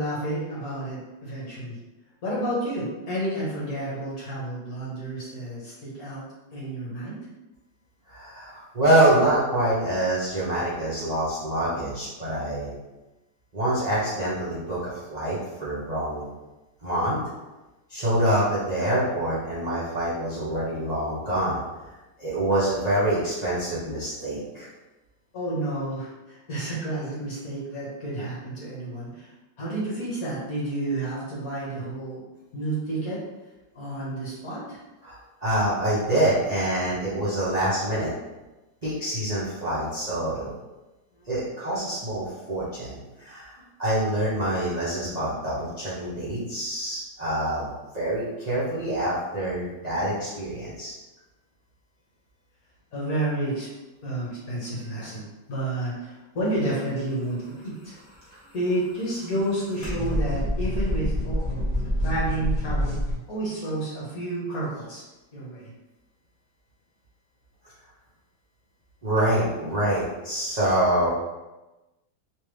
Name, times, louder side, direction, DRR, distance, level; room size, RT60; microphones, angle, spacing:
voice 1, 0.0-1.8 2.2-6.2 6.5-7.2 25.3-29.3 29.6-32.2 32.5-33.2 33.7-34.8 41.2-41.3 52.9-53.7 54.0-58.0 58.5-62.9 63.3-65.0 65.3-65.7, right 1 dB, 50° left, -7 dB, 1.6 m, -30 dB
voice 2, 8.1-12.7 13.5-16.2 16.8-17.2 17.9-21.6 22.2-24.7 35.0-38.1 38.8-40.5 41.3-47.7 47.9-50.9 69.0-71.1, right 1 dB, 45° right, -10 dB, 0.5 m, -26 dB
sound 1, 58.0-63.1, equal, 25° left, 1.1 m, -28 dB
3.4 x 3.2 x 3.2 m, 1.1 s
omnidirectional pair, 2.1 m